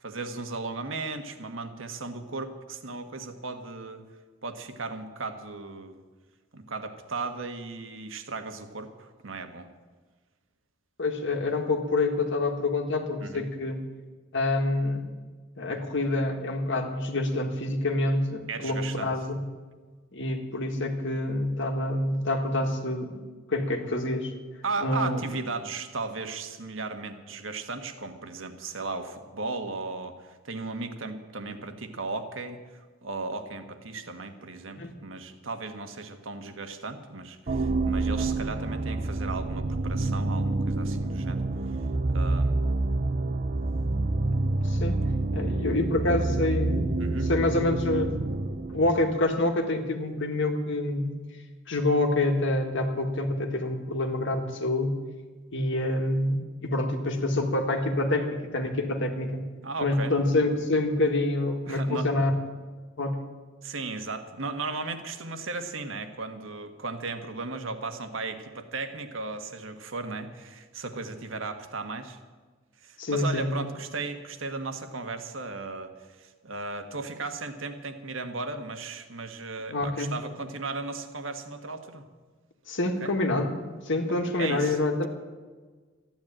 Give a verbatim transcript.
fazeres uns alongamentos, uma manutenção do corpo, porque senão a coisa pode, pode ficar um bocado, um bocado apertada e estragas o corpo, que não é bom. Pois, era um pouco por aí que eu estava a perguntar, porque uhum. sei que um, a corrida é um bocado desgastante fisicamente, é desgastante. Prazo, e por isso é que estava, estava a perguntar se o que é, que é que fazias. Há, hum. há atividades talvez semelhantemente desgastantes, como por exemplo, sei lá, o futebol, ou tenho um amigo que tam, também pratica hóquei, ou hóquei em patins também, por exemplo, mas talvez não seja tão desgastante, mas, mas eles se calhar também têm que fazer alguma preparação, alguma coisa assim do género. Uh... Sim, eu, eu por acaso sei, uhum. sei mais ou menos o hóquei, tocaste no hóquei, tenho tipo um primo meu que que jogou hóquei até, até há pouco tempo, até teve um problema grave de saúde e, um, e pronto, e depois passou para, para a equipa técnica e está na equipa técnica. Ah, mas okay. portanto sei, sei um bocadinho como é que funciona o hóquei. Sim, exato. No, normalmente costuma ser assim, né? Quando, quando têm problemas ou passam para a equipa técnica ou seja o que for, né? Se a coisa estiver a apertar mais. Sim, mas olha, sim. pronto, gostei, gostei da nossa conversa. Uh, Estou uh, a ficar sem tempo, tenho que me ir embora, mas, mas uh, okay. gostava de continuar a nossa conversa noutra altura. Sim, okay? Combinado. Sim, podemos combinar. É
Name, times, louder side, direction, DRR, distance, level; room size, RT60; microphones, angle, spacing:
voice 1, 0.0-4.0 4.4-6.0 6.5-9.7 13.2-13.5 18.5-19.1 24.6-41.4 42.1-42.6 47.0-47.3 59.6-60.1 61.7-62.1 63.6-72.2 72.8-82.0 83.0-83.1 84.1-85.1, right 3 dB, 70° right, 7 dB, 1.5 m, -36 dB
voice 2, 11.0-13.8 14.3-15.1 15.6-19.4 20.1-23.2 23.5-24.3 24.8-25.2 34.7-34.9 44.6-45.0 45.3-48.2 48.7-51.2 51.7-54.9 55.5-59.4 59.8-62.3 63.0-63.2 73.0-73.5 79.7-80.1 82.7-83.5 83.8-85.1, left 2 dB, 65° left, 4 dB, 1.9 m, -27 dB
sound 1, 37.5-49.3, right 2 dB, 40° right, 0.7 m, -28 dB
14.0 x 10.5 x 9.0 m, 1.4 s
head